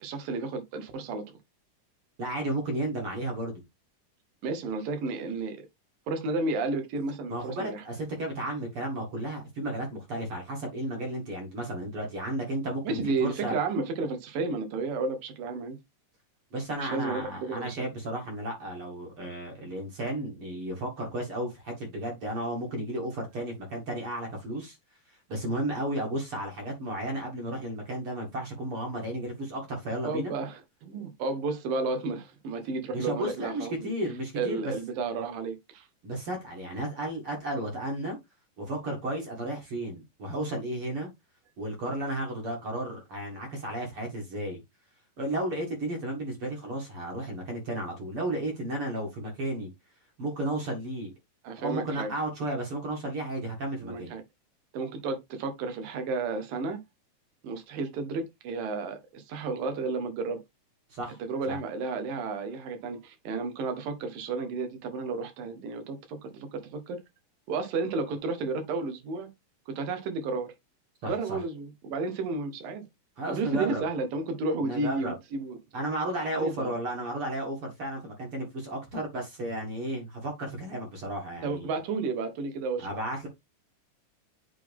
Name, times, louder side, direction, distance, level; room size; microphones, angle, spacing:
voice 1, 0.0-1.4 4.4-5.6 6.1-7.8 12.8-15.8 16.8-17.9 30.0-33.9 34.4-35.9 51.4-52.1 53.8-54.2 54.7-56.8 57.4-60.4 61.2-67.0 67.5-69.3 69.7-70.5 71.1-72.9 73.3-75.6 76.4-76.7 81.4-82.9, right 3 dB, 85° right, 3.0 m, -32 dB
voice 2, 2.2-3.6 7.3-13.6 16.5-24.8 25.3-30.3 32.9-34.6 36.0-38.2 38.6-41.1 41.6-44.6 45.2-49.7 50.2-51.1 51.6-54.1 60.9-61.2 61.5-61.6 71.0-71.4 73.2-73.8 74.6-75.2 75.7-81.7 82.8-83.3, right 1 dB, 45° right, 2.5 m, -33 dB
8.3 x 4.0 x 3.5 m
omnidirectional pair, 3.9 m